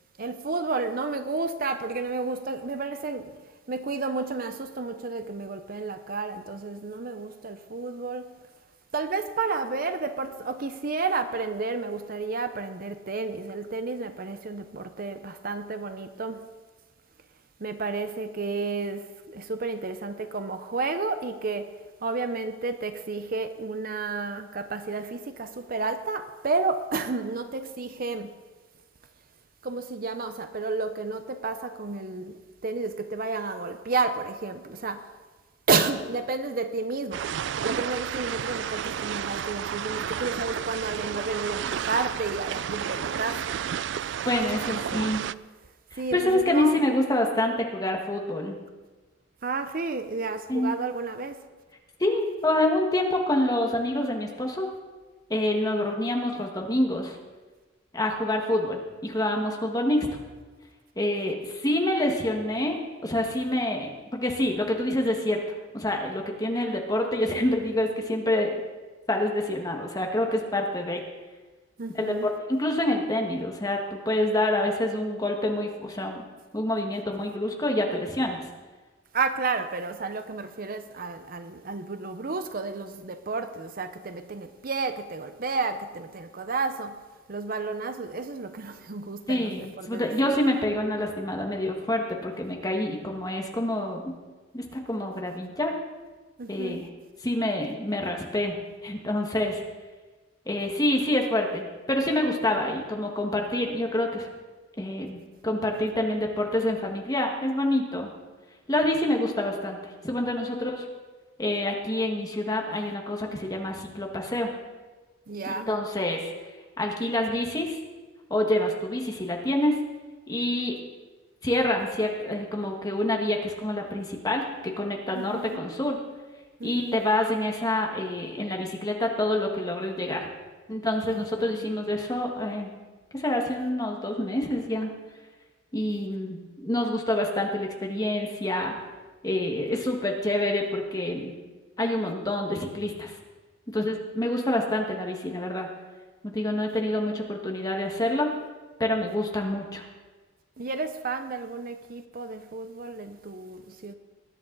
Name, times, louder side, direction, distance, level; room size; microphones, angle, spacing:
voice 1, 0.2-3.4 3.7-8.3 8.9-16.5 17.6-21.7 22.0-28.3 29.6-35.1 35.7-37.4 37.6-43.5 44.4-45.1 45.9-46.9 49.4-51.4 71.8-72.3 79.1-87.0 87.3-90.3 96.4-96.9 115.3-115.7 125.1-125.6 126.6-127.0 131.1-131.6 150.6-153.9, right 4 dB, 50° right, 0.7 m, -31 dB
sound 1, 37.1-45.3, right 8 dB, 65° right, 0.3 m, -31 dB
voice 2, 44.2-45.2 45.9-48.6 50.5-50.7 52.0-54.7 55.3-57.2 57.9-60.1 61.0-65.4 65.7-68.5 69.1-71.0 72.0-72.1 72.5-76.2 76.5-78.4 89.3-94.1 94.5-95.7 96.5-96.9 97.2-98.5 98.8-99.6 100.5-104.3 104.8-108.1 108.7-110.8 111.4-114.5 115.4-116.3 116.8-117.8 118.3-119.7 120.3-120.7 121.4-126.0 126.6-130.3 130.7-132.7 133.1-134.9 135.7-138.7 139.2-141.3 141.8-143.1 143.7-145.7 146.2-148.3 148.8-149.9, left 1 dB, 20° left, 1.7 m, -27 dB
20.0 x 10.5 x 4.0 m
head